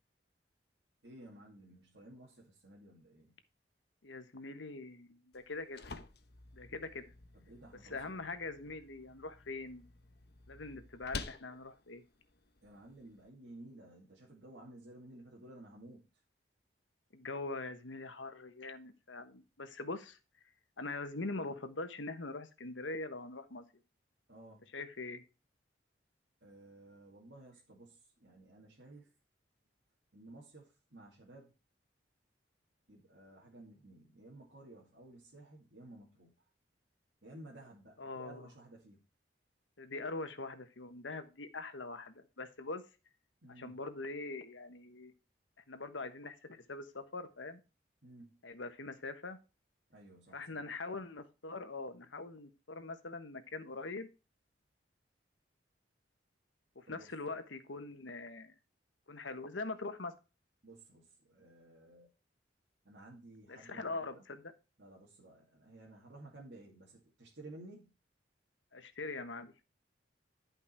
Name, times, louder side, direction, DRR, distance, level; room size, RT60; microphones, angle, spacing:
voice 1, 1.0-3.3 7.3-8.2 12.6-16.1 24.3-24.7 26.4-29.1 30.1-31.5 32.9-36.3 37.2-39.0 43.4-43.7 48.0-48.4 49.9-50.7 56.9-57.1 60.6-62.1 62.8-63.8 64.1-64.2 64.8-67.9, right 1 dB, 65° right, -4 dB, 2.4 m, -55 dB
voice 2, 4.0-5.9 6.5-7.1 7.9-9.8 10.5-12.0 17.1-20.2 20.8-23.6 24.7-25.2 38.0-38.5 39.8-42.8 43.5-45.1 45.7-47.6 48.4-49.4 50.3-54.1 56.7-58.5 59.1-60.1 63.5-64.5 68.7-69.5, left 3 dB, 85° left, 9 dB, 1.3 m, -43 dB
sound 1, 5.3-13.3, left 4 dB, 55° left, 0.9 m, -50 dB
11.0 x 5.4 x 4.5 m, 0.29 s
head